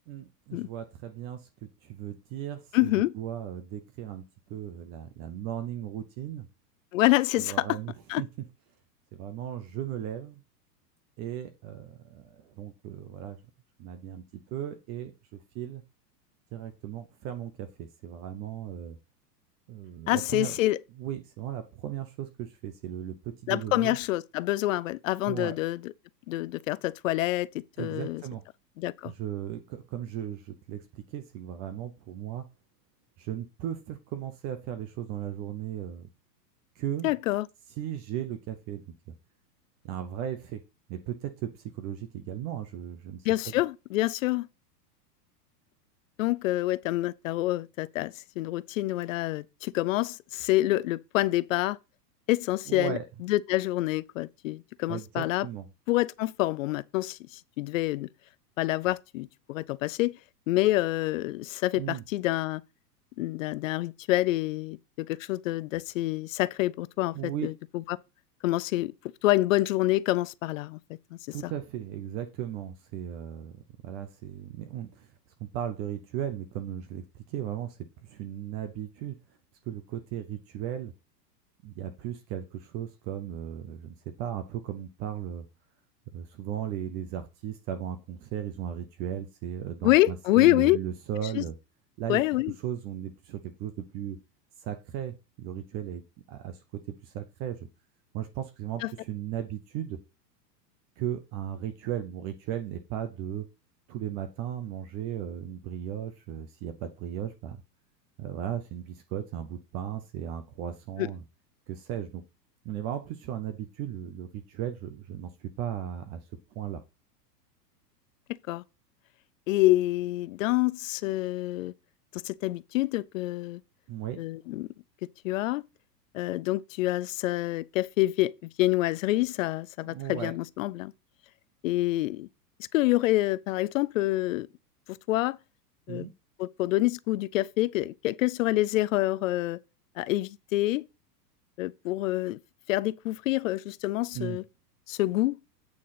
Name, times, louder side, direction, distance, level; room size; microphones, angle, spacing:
voice 1, 0.1-4.2 4.5-6.5 7.4-8.3 9.1-10.4 11.2-13.4 13.8-15.8 16.5-19.0 19.7-20.5 21.0-24.0 25.3-25.5 27.8-28.4 29.0-32.5 33.2-36.1 36.8-37.1 37.8-38.8 39.8-40.6 40.9-43.2 52.7-53.0 54.9-55.7 61.8-62.0 67.1-67.5 71.3-75.1 75.4-79.2 79.7-80.9 81.6-85.4 86.1-91.5 92.0-92.2 92.6-94.2 94.6-96.0 96.3-96.6 97.0-97.6 98.1-100.0 101.0-103.5 103.9-107.6 108.2-111.2 111.7-112.2 112.6-116.2 116.6-116.8 123.9-124.2 129.9-130.3 135.9-136.1 144.1-144.4, right 10 dB, 20° right, 0.4 m, -36 dB
voice 2, 2.7-3.1 6.9-7.8 8.1-8.2 20.1-20.8 23.5-25.9 26.3-28.2 28.8-29.1 37.0-37.5 43.2-44.5 46.2-51.8 52.3-55.5 55.9-58.1 58.6-60.2 60.5-62.6 63.2-68.0 68.4-68.9 69.2-70.8 71.1-71.5 89.8-90.8 91.3-91.4 92.1-92.5 98.8-98.9 111.0-111.1 118.5-118.6 119.5-121.7 122.1-123.6 124.2-124.7 125.2-125.6 126.1-130.9 131.6-132.3 132.7-134.5 134.9-135.4 135.9-136.1 136.4-139.6 140.0-140.8 141.6-142.4 142.7-144.4 144.9-145.4, left 17 dB, 55° left, 0.5 m, -27 dB
8.7 x 3.7 x 5.7 m
hypercardioid pair, 130°, 49 cm